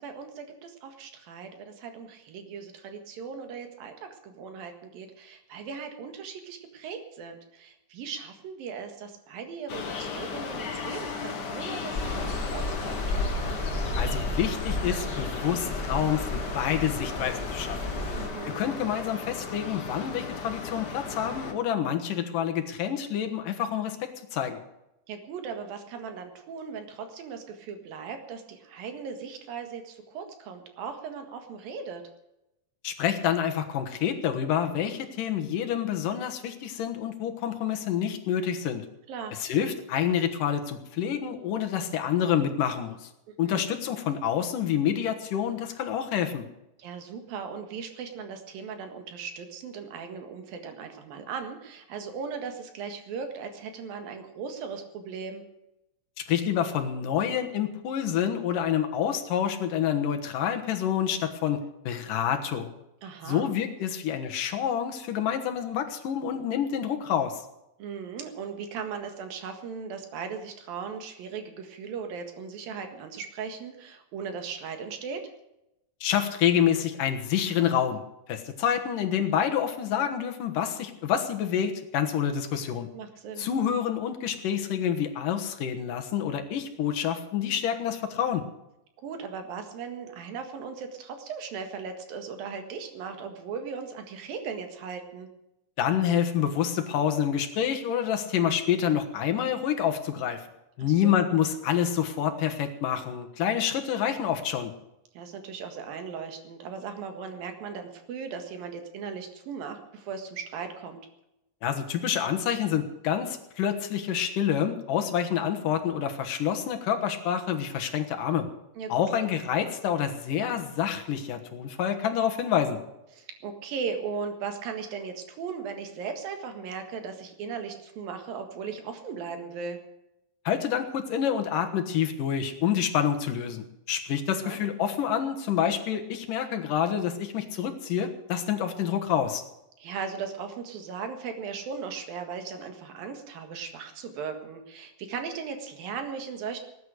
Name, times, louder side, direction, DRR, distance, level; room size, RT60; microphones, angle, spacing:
voice 1, 0.0-13.0 18.1-18.6 25.1-32.0 39.1-39.3 43.3-43.6 46.8-55.4 63.0-63.5 67.8-75.2 82.9-83.5 89.0-95.3 100.8-101.2 105.2-111.0 118.8-119.2 123.1-129.8 134.3-134.6 139.8-146.6, right 6 dB, 80° right, 6 dB, 3.5 m, -38 dB
sound 1, 9.7-21.5, left 5 dB, 55° left, 1.1 m, -36 dB
sound 2, 11.9-18.3, left 2 dB, 35° left, 2.4 m, -32 dB
voice 2, 14.0-17.8 18.5-24.6 32.8-38.8 39.4-43.1 43.4-46.4 56.2-62.7 63.3-67.4 76.0-78.0 78.3-82.9 83.4-88.4 95.8-100.5 100.8-104.7 111.6-118.5 118.9-122.8 130.5-139.4, left 9 dB, 70° left, 6 dB, 2.9 m, -27 dB
19.0 x 10.0 x 6.5 m, 0.87 s
omnidirectional pair, 4.1 m